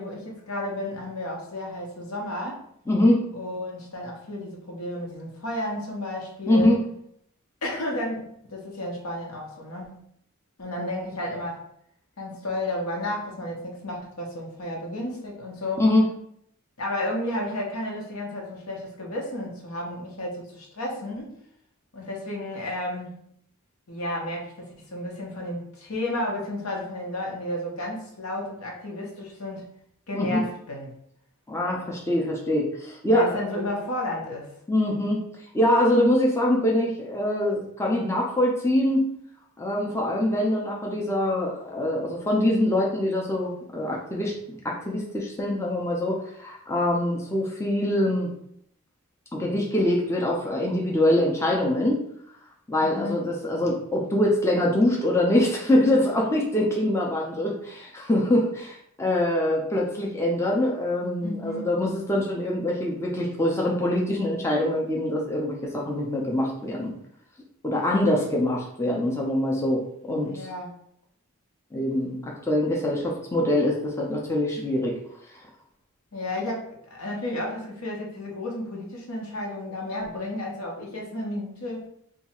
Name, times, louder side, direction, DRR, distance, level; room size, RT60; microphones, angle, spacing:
voice 1, 0.0-2.6 3.3-6.8 7.6-10.0 10.6-11.6 12.2-15.8 16.8-21.4 21.9-23.2 23.9-29.7 30.1-30.9 33.0-34.5 52.8-53.2 61.2-61.7 70.2-70.8 76.1-81.9, left 1 dB, 75° left, -1 dB, 0.9 m, -32 dB
voice 2, 2.9-3.2 6.5-6.8 15.8-16.0 30.1-30.4 31.5-33.4 34.7-35.3 35.5-39.1 39.6-48.3 49.3-52.0 52.7-66.9 67.6-69.8 70.1-70.5 71.7-74.9, left 1 dB, 10° left, -3 dB, 0.5 m, -24 dB
2.8 x 2.3 x 4.2 m, 0.70 s
head